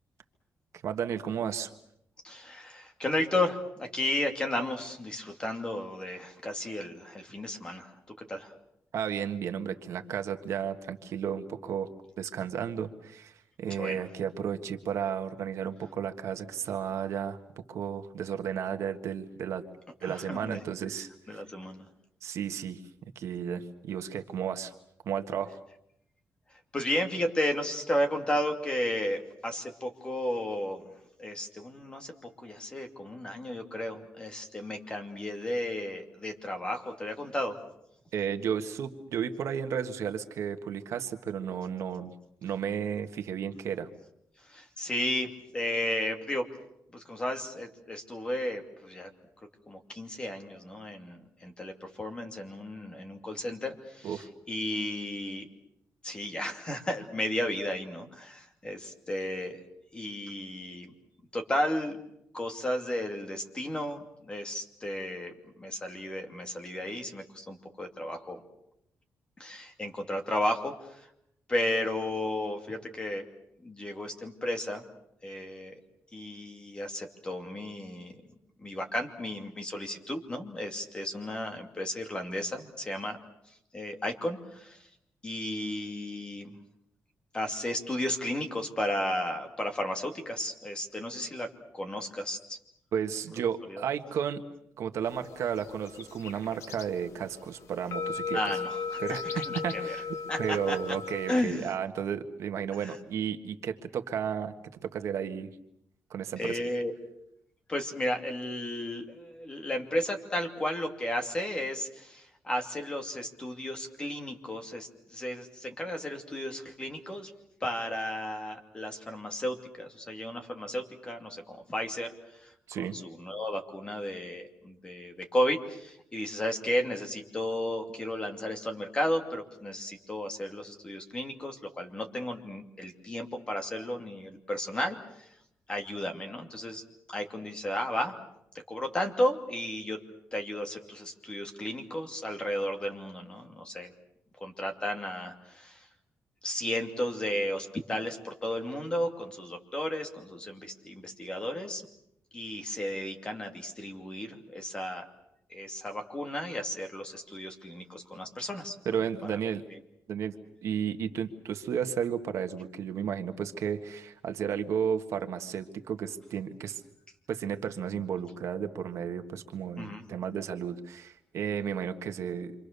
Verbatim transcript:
¿Qué más, Daniel? ¿Cómo vas? ¿Qué onda, Víctor? Aquí, aquí andamos disfrutando de casi el, el fin de semana. ¿Tú qué tal? Ah, bien, bien, hombre, aquí en la casa ya tranquilo, un poco descansando. Qué Eh, bueno. Aquí aproveché para organizar un poco la casa que estaba ya un poco desordenada ya del- de la, de la semana. De, Entonces, de la semana. sí, sí, aquí ya. ¿Y vos qué? ¿Cómo vas? ¿Cómo va el trabajo? Pues bien, fíjate, no sé si te había contado que hace poco, este, bueno, no hace poco, ya hace como un año, yo creo, este, me cambié de, de trabajo. ¿Te había contado? Eh, yo, sup- yo vi por ahí en redes sociales que publicaste, pero no, no, no me fijé bien qué era. Sí, eh, digo, pues como sabes, et- estuve pues ya creo que como quince años, ¿no? En, en teleperformance, en un, en un call center. Uf, Y sí, ya, media vida ahí, ¿no? Este, y total, cosas del destino, este, me salí de, me salí de ahí, sí me costó un poco de trabajo encontrar trabajo, pero fíjate que llegó esta empresa eh, y aceptó mi, mi vacante, mi, mi solicitud, ¿no? Este es una empresa irlandesa, se llama eh, Icon y hace estudios clínicos para, para farmacéuticas. Este, no sé si la conozcas pues por yo, casualidad. Icon, como tal la marca, la conozco es como una marca de cascos para Ah, motocicletas. no, Pero, nada que ver. pero, ok, ok. Ah, entonces me imagino, bueno, ¿y, y qué te toca, qué te toca hacer ahí con esta empresa? Eh, pues mira, el- la empresa tal cual lo que hace es hace los estudios clínicos, es- se, se encarga de hacer estudios clínicos para las farmacéuticas. O sea, llega una farmacéutica, no sé, como Pfizer, con Sí, su nueva vacuna de, de, de COVID y dice, ¿sabes qué? Necesito, quiero lanzar esto al mercado, pero pues necesito hacer los estudios clínicos, lo cual no tengo ni el tiempo para hacerlo ni el personal, ayúdame, ¿no? Entonces, Icon dice, ah, va, te cobro tanto y yo te ayudo a hacer tus estudios clínicos alrededor del mundo, ¿no? No sé, contratan a cientos de hospitales por todo el mundo con sus doctores, con sus investigadores y se dedican a distribuir esa, esa vacuna y hacer los estudios clínicos con las personas, pero ¿no? ven, Para ver Daniel, si... Daniel, ¿y, y tú, tú estudiaste algo para eso? Porque yo me imagino pues que al ser algo farmacéutico que, es- tiene, que es- pues tiene personas involucradas de por medio, pues como en Ujú. temas de salud, eh, me imagino que se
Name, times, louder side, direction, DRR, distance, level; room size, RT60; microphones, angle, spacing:
voice 1, 0.8-1.7 8.9-11.9 12.2-17.4 17.7-19.6 20.0-21.4 22.2-22.8 23.1-24.7 25.0-25.6 38.1-42.1 42.4-43.9 54.0-54.3 92.9-94.4 94.8-98.4 99.0-100.1 100.4-104.5 104.8-105.5 106.1-106.6 122.7-122.9 158.8-159.6 160.1-160.3 160.6-166.8 167.3-172.5, right 8 dB, 75° right, 7 dB, 1.6 m, -33 dB
voice 2, 2.2-8.5 13.8-14.0 20.0-20.6 21.3-21.9 26.7-30.9 31.2-37.6 44.5-46.5 46.9-49.1 49.7-55.5 56.0-59.6 59.9-60.9 61.3-62.0 62.3-68.4 69.4-71.1 71.5-73.2 73.6-74.8 75.2-75.7 76.1-78.2 78.6-83.2 83.7-84.9 85.2-86.6 87.3-92.6 93.7-93.8 98.3-100.0 100.3-100.8 101.3-101.8 102.8-103.0 106.4-106.9 107.7-117.3 117.6-135.3 135.7-136.8 137.1-138.1 138.7-140.0 140.3-143.9 144.4-145.9 146.4-151.8 152.3-155.0 155.5-158.8 159.2-159.3 169.8-170.0, left 1 dB, 20° left, 4 dB, 2.7 m, -33 dB
sound 1, 95.0-101.4, left 5 dB, 75° left, 1.6 m, -37 dB
28.0 x 25.0 x 6.8 m, 0.77 s
wide cardioid pair, 170°, 5 cm